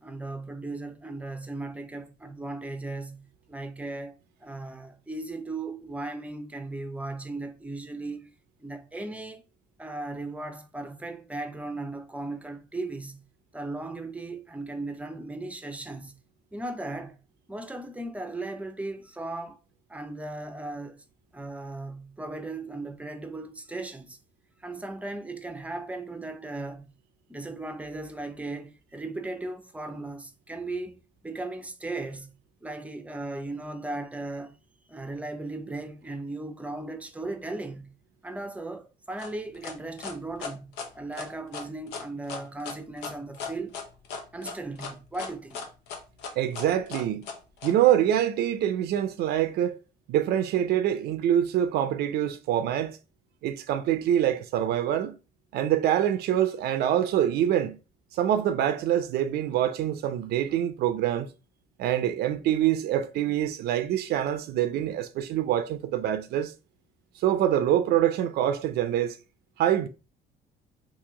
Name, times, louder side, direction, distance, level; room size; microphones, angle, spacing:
voice 1, 0.0-8.3 8.6-9.4 9.8-13.3 13.5-16.2 16.5-17.2 17.5-19.6 19.9-21.0 21.3-24.2 24.6-27.0 27.3-31.0 31.2-34.6 34.9-38.0 38.2-43.8 44.3-45.6, right 2 dB, 10° right, 0.5 m, -37 dB
sound 1, 39.2-47.7, left 5 dB, 85° left, 0.7 m, -37 dB
voice 2, 46.4-47.2 47.6-49.8 50.1-53.0 53.4-55.2 55.5-57.8 58.1-61.3 61.8-66.5 67.2-69.2 69.6-69.9, right 11 dB, 70° right, 0.5 m, -25 dB
2.9 x 2.7 x 3.7 m
cardioid pair, 110°, 17 cm